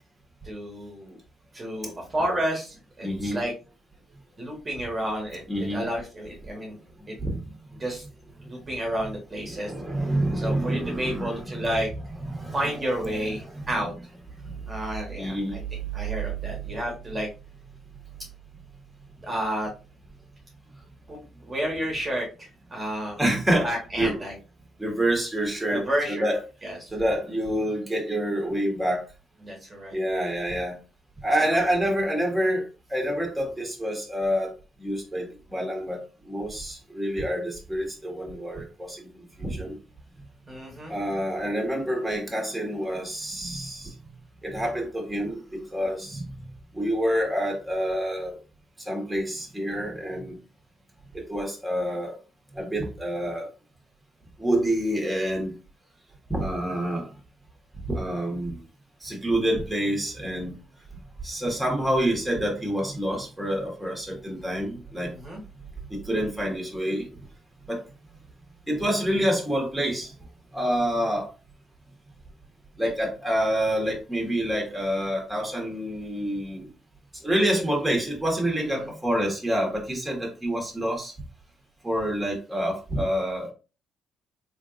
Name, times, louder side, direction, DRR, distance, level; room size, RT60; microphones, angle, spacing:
voice 1, 0.4-1.2 1.5-3.5 4.4-6.8 7.1-7.2 7.8-8.0 8.4-9.7 10.3-11.9 12.5-13.9 14.7-17.3 19.2-19.7 21.1-23.2 23.6-24.4 25.7-26.2 26.6-26.9 29.4-29.9 31.4-31.7 40.5-40.9 42.0-42.1 65.1-65.4 78.7-78.9, equal, 30° right, -2 dB, 1.5 m, -31 dB
voice 2, 3.0-3.4 5.5-5.9 7.2-7.4 9.5-11.7 12.2-13.7 14.4-14.5 15.1-15.6 23.2-23.7 24.0-24.1 24.8-26.4 26.9-29.0 29.9-30.8 31.2-34.5 34.8-36.0 36.3-39.1 39.4-39.7 40.9-43.9 44.4-46.5 46.7-48.4 48.9-50.4 51.3-52.2 52.5-53.5 54.4-55.5 56.3-57.1 57.9-58.6 59.0-60.5 61.2-65.1 65.9-67.1 67.7-67.8 68.7-70.1 70.5-71.3 72.8-76.7 77.2-81.1 81.8-83.5, equal, 5° right, 0 dB, 1.8 m, -27 dB
3.8 x 3.4 x 2.6 m, 0.32 s
cardioid pair, 90°, 0 cm